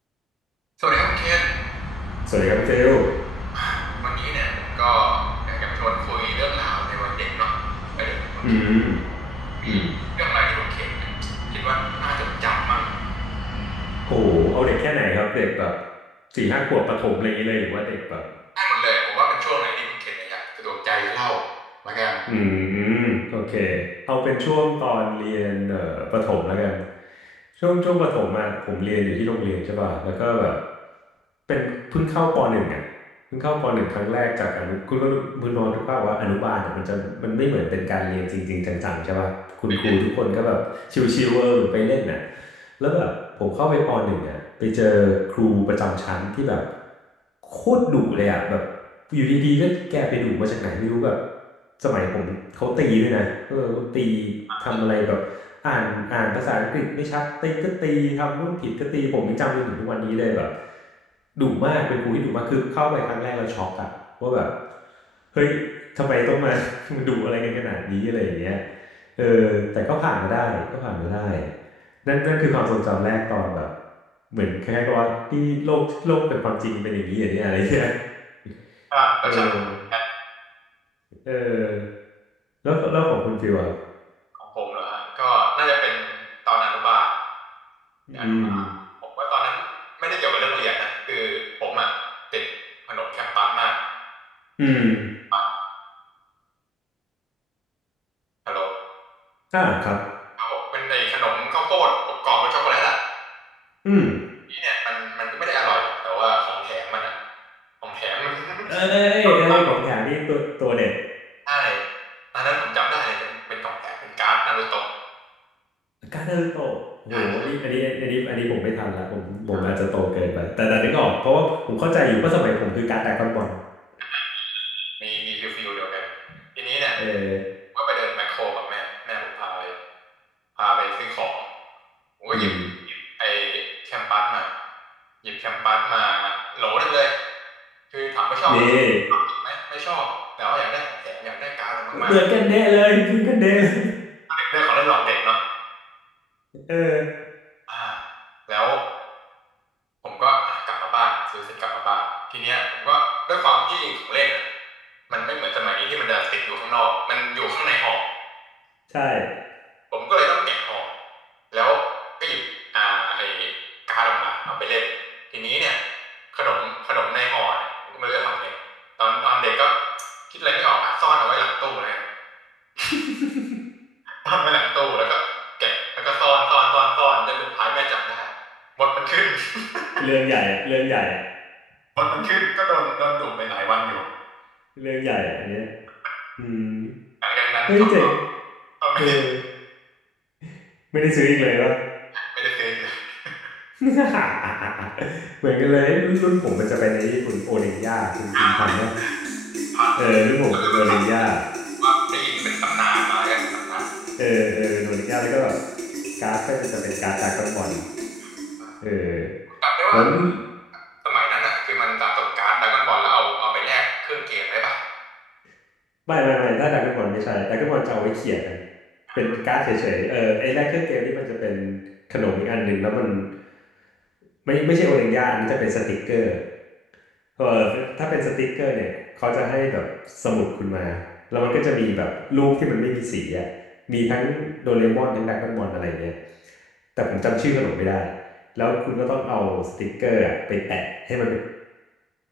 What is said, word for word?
สวัสดีครับคุณเคนสวัสดีครับเฟลวันนี้เนี่ยก็อยากจะชวนคุยเรื่องราวในวันเด็กเนาะในเด็กวันอืเด็กมอืมีมเรื่องอะไรที่คุณเคนคิดว่าน่าจดจำมั้งโอ้โหเอาเด็กแค่ไหนครับเด็กแบบสี่ห้าขวบประถมอะไรอย่างเงี้ยเลยหรือว่าเด็กแบบได้หมดเลยผมว่าเป็นช่วงไหนที่คุณเคนเนี่ยอยากสะดวกใจเล่ามากันอืมโอเคเอาเป็นช่วงตอนเรียนเอ่อประถมแล้วกันช่วงช่วงประถมอ่ะผมเรียนอยู่ที่โรงเรียนใช่ป่ะแล้วก็แบบเป็นเพิ่งเข้าปหนึ่งอ่ะเพิ่งเข้าปหนึ่งครั้งแรกจากอนุคุณก็คุณนอนทุกภาพว่าอนุบาลอ่ะมันจะมันไม่เหมือนเป็นการเรียนจริงๆจังๆใช่ป่ะคุณครูทุกคนก็แบบชิวๆเออไปเล่นน่ะ แล้วแบบผมเข้าไปปหนึ่งอ่ะไปเจอครูประจำชั้นที่แบบโคตรดุเลยอ่ะแบบอยู่ดีๆก็แกไปดุมาจากไหนไม่รู้แบบสมัยผมเขาตีด้วยนะเออตีทำอะไรแบบอ่านอ่านภาษาอังกฤษไม่ชัดตีก็ตีทำนู่นผิดก็ตีผมยังจำจนถึงทุกวันนี้เลยแบบดุมากเป็นครูที่ดุมากคือเข้าไปครั้งแรกเราช็อกอะว่าแบบเฮ้ยทำไมต้องมามาดุอะไรกันขนาดนี้อะไรอย่างเงี้ยเออแต่ก็ผ่านมาได้ก็ผ่านมาได้ นั่นนั่นคือความทรงจำแรกตอนแบบเหมือนคล้ายๆกับว่าที่โลกโลกเป็นความจริงเป็นอย่างนี้อย่างนี้อะไรเงี้ยอ่าเอก็ใช่อเออแล้วแล้วของคุณฟิวอ่ะของผมเหรอฮะก็น่าจะเป็นตอนอนุบาลอนุอืมบาลผมว่าตอนนั้นไม่ได้เกี่ยวกับเรื่องเรียนนะคือผมอะติดขนมแคมปัสมากอืมฮัลโหล อ่าครับครับผมเป็นในขนมข้าวโพดอบกรอบด้วยช็อกโกแลตอ่ะอืมนี่เนี่ยมันมันก็ไม่ได้อร่อยหรอกแต่ว่าของแถมมันอ่ะของแถมมัน เอ้ยเอ้ยเอ้ยของแถมนี่ตัวตัวเด็ดใช่ตอนนั้นผมจำได้เลยเป็นเป็นของแถมเป็นการ์ดนารูโตะการ์เดินโตะโหใช่ใช่อันนี้อันนี้อันนี้อันนี้ผมไม่ทันละผมผมอาจจะโตเกินไปแต่แต่นึกออกเพราะว่าผมเข้าใจอยู่ว่าสมัยผมคือการ์ดดราก้อนบอลมีมีฟิลฟิลเดียวกันทีนี้เนี่ยเออผมก็ไปเดินแมคโครกับแม่แม่ผมพาไปพาไปซื้อของผมก็หยิบอืมหยิบไอ้แคมปัสมาหยิบแคมปัสมาโหลนึงเลยคือถามว่าชอบนี่ชอบกินไหมไม่ชอบแต่ว่าอยากได้ของแถมอยากได้การ์ดมันมากเหมือนกันเด้เลยเหมือนกันเด้เลยๆเรื่องของเล่นหลอกเด็กเนาะ เอออ่าแล้วผมก็อ่ะกลับมาบ้านซื้อเสร็จกลับมาบ้านทีเนี้ยผมก็ด้วยความที่ของเล่นอ่ะมันไม่เหมือนสมัยนี้ที่มันจะติดอยู่ข้างนอกมันอยู่ข้างในห่อใช่ผมก็เลยต้องแกะห่อแล้วก็หยิบอ่าไอ้การ์ดออกมาเอาไปเล่นทีนี้เนี่ยขนมขนมในห่อเนี่ยผมก็ไม่รู้จะทำไงตอนตอนเด็กก็คิดอะไรไม่ออกอ่ะซ่อนเอาไว้หลังตู้เลยซ่อนไว้หลังตู้แล้วก็แกะแล้วก็ซ่อนซ่อนซ่อนซ่อนจนสุดท้ายแม่จับได้หมดมันขึ้น เรื่องใหญ่อะเรื่องใหญ่อะหมดมันขึ้นก็โดนโดนดุไปหลายวันอยู่เรื่องใหญ่อะอันเนี้ยอืมหลังจากนั้นก็เฮ้ยเจ๋งก็ไม่เอได้อไม่ได้ซื้ออีกเลยวะ ไม่ได้ซื้อเลย เหมือนกันเลยรุ่นรุ่นผมมันจะเป็นในญี่ปุ่นโอเนย่าคุณคุณทันไหมผ่านเออรุ่นผมเป็นโอเนย่าว่าได้ยินเป็นตำนานมาแล้วกันตำนานเออเออโอเนย่าแล้วก็แบบการ์ดก็จะเป็นการ์ดดราก้อนบอลเออจำได้ว่าแล้วสมัยนั้นอ่ะคือมันสะสมการ์ดดราก้อนบอลแล้วเอาเอาไปแลกเครื่องเกมได้ปะไม่ไม่ไม่ถ้าดราก้อนบอลไม่ใช่ดราก้อนบอลจะเอาไว้เขียนกันเป็นการ์ดเฉยๆเออไอ้แรกเครื่องเกมนี่มันจะเป็นขนมอีกอันหนึ่งแล้วมันไม่ไม่ใช่โอเนย่าอันนี้จะเป็นสติกเกอร์ เออถ้าเป็นสติกเกอร์เนี่ยเขาจะให้แบบสมุดคุณมาแล้วมันก็จะมีแบบรูปที่มันไม่มีสีอ่ะมีทั้งโดเรมอนทั้งดราก้อนบอลอะไรเงี้ยแต่ผมจำชื่อขนมไม่ได้แล้วคุณก็ต้องเอาสติกเกอร์อะไปแปะให้มันเป็น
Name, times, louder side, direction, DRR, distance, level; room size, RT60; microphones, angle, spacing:
voice 1, 0.8-1.5 3.5-7.6 8.0-8.5 9.6-9.8 10.2-11.1 11.5-12.9 18.6-21.5 21.8-22.2 39.7-39.9 54.5-54.6 78.9-79.5 79.9-80.0 84.4-86.2 86.5-87.1 88.1-88.6 89.2-89.6 90.0-91.9 92.3-92.5 92.9-93.8 95.3-95.4 98.5-98.7 100.4-103.0 104.5-107.2 107.8-108.8 109.5-109.6 111.5-111.9 112.3-114.9 117.1-117.5 119.5-119.6 124.1-126.1 126.6-127.0 127.7-129.8 130.6-131.4 132.2-132.5 132.9-134.5 135.2-137.2 137.9-138.7 139.1-140.1 140.4-142.1 144.3-145.4 147.7-148.0 148.5-148.8 150.0-154.5 155.1-158.0 159.9-160.9 161.5-161.8 162.2-162.4 162.7-163.5 163.9-164.9 165.3-165.8 166.3-167.7 167.9-168.6 169.0-169.8 170.3-172.0 172.8-172.9 174.1-175.3 175.6-178.3 178.8-180.1 182.0-184.1 187.2-188.1 188.8-189.2 192.1-193.3 198.3-199.1 199.7-200.1 200.5-201.0 201.8-203.9 208.2-208.3 208.6-208.8 209.6-210.1 211.0-214.9 219.1-219.2, right 3 dB, 80° right, 0 dB, 0.6 m, -22 dB
sound 1, 0.9-14.8, left 1 dB, 60° left, 1.1 m, -30 dB
voice 2, 2.3-3.1 8.4-9.0 9.6-10.0 14.1-15.7 16.3-18.2 22.3-27.3 27.6-30.6 31.5-32.8 33.3-39.3 39.6-43.1 43.4-46.6 47.5-48.6 49.1-51.2 51.8-54.3 54.6-60.5 61.4-63.9 64.2-64.5 65.3-65.7 66.0-68.6 69.2-71.5 72.1-73.7 74.3-78.0 79.2-79.7 81.3-81.9 82.6-83.7 88.1-88.7 94.6-95.1 99.5-100.0 103.8-104.2 108.7-110.9 116.1-116.8 117.1-123.6 127.0-127.4 132.3-132.7 138.5-139.0 141.9-143.9 146.7-147.1 158.9-159.3 172.8-173.5 180.0-181.2 184.8-185.7 186.4-186.9 187.7-188.2 189.0-189.4 190.4-190.6 190.9-191.8 193.8-198.9 200.0-201.4 204.2-205.6 206.2-207.8 208.8-209.3 209.9-210.4 216.1-218.6 219.2-221.8 222.1-223.3 224.5-226.4 227.4-228.9 229.2-229.8 230.2-231.0 231.3-233.5 233.9-236.1 237.0-238.1 238.6-241.3, left 3 dB, 90° left, 0 dB, 0.6 m, -21 dB
sound 2, 196.1-208.8, right 2 dB, 35° right, 0.7 m, -34 dB
3.5 x 2.1 x 2.7 m, 1.1 s
cardioid pair, 90°, 0 cm